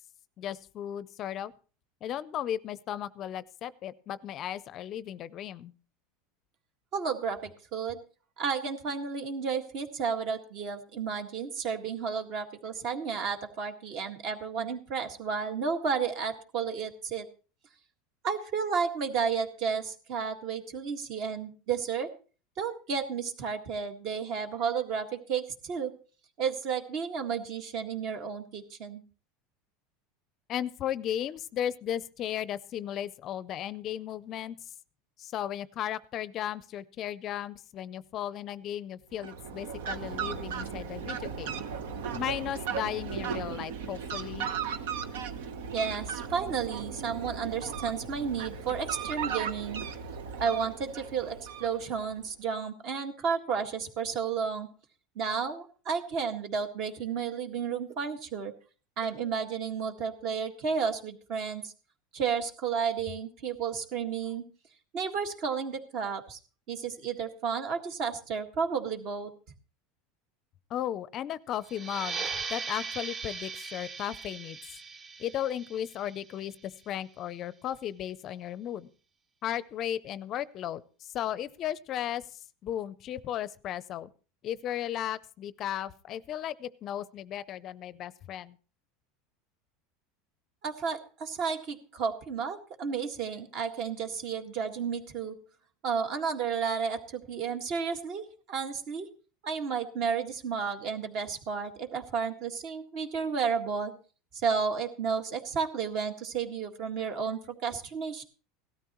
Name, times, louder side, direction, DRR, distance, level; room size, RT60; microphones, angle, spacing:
voice 1, 0.4-1.5 2.0-5.7 30.5-34.7 35.2-41.6 42.1-44.5 70.7-74.6 75.2-78.9 79.4-84.1 84.4-88.6, left 11 dB, 40° left, 17 dB, 0.5 m, -35 dB
voice 2, 6.9-8.0 8.4-17.3 18.2-22.1 22.6-25.9 26.4-29.0 45.7-49.8 50.4-54.7 55.2-58.5 59.0-61.7 62.1-64.4 64.9-66.4 66.7-69.3 90.6-95.4 95.8-99.1 99.4-103.9 104.3-108.2, right 6 dB, 50° right, 6 dB, 1.8 m, -32 dB
Fowl, 39.1-52.2, right 7 dB, 85° right, 1.1 m, -36 dB
sound 1, 71.6-76.9, right 4 dB, 25° right, 0.9 m, -39 dB
17.5 x 13.0 x 3.0 m, 0.37 s
supercardioid pair, 140°, 0 cm